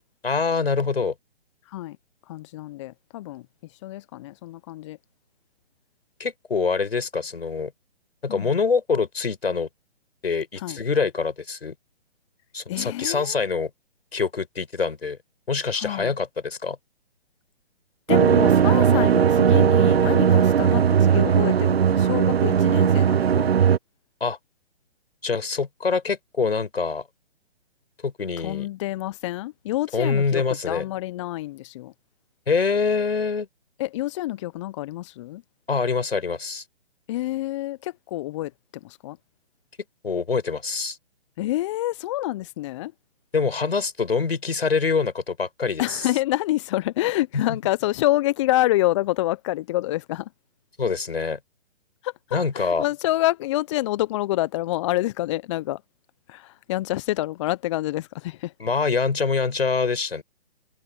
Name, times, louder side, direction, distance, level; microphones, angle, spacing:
voice 1, 0.2-1.1 6.2-7.7 8.2-9.7 10.2-11.7 12.5-13.7 14.1-15.2 15.5-16.8 24.2-24.4 25.2-27.0 28.0-28.7 29.9-30.9 32.5-33.5 35.7-36.6 40.0-41.0 43.3-46.1 47.3-47.4 50.8-51.4 52.3-52.8 58.6-60.2, left 5 dB, 70° left, 5.9 m, -25 dB
voice 2, 2.3-3.4 3.8-5.0 8.3-8.5 10.5-10.8 12.7-13.4 15.8-16.1 18.1-23.5 28.4-31.9 33.8-35.4 37.1-38.5 38.8-39.2 41.4-42.9 45.8-50.3 52.0-55.8 56.3-58.5, left 16 dB, 30° left, 1.2 m, -27 dB
sound 1, 18.1-23.8, right 8 dB, 75° right, 0.6 m, -18 dB
figure-of-eight pair, 135°, 31 cm